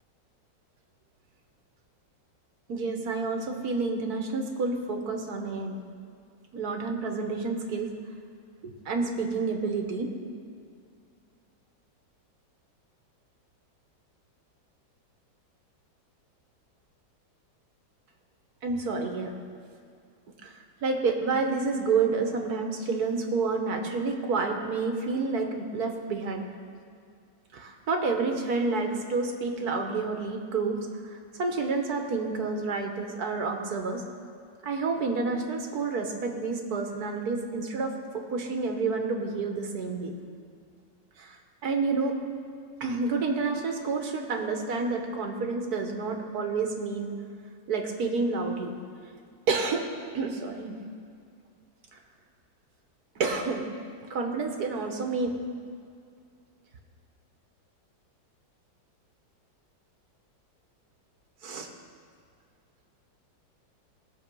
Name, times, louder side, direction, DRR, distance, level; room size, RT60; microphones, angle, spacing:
voice 1, 2.7-5.8 6.5-7.9 8.6-10.1 18.6-19.3 20.4-26.5 27.5-34.0 34.6-40.1 41.2-41.4 41.6-42.2 42.8-47.1 47.7-48.7 49.5-49.9 50.1-50.7 51.9-52.0 53.2-53.6 54.1-55.4 61.4-61.7, right 4 dB, 60° right, 4 dB, 1.6 m, -29 dB
19.5 x 7.1 x 5.4 m, 2.3 s
omnidirectional pair, 2.0 m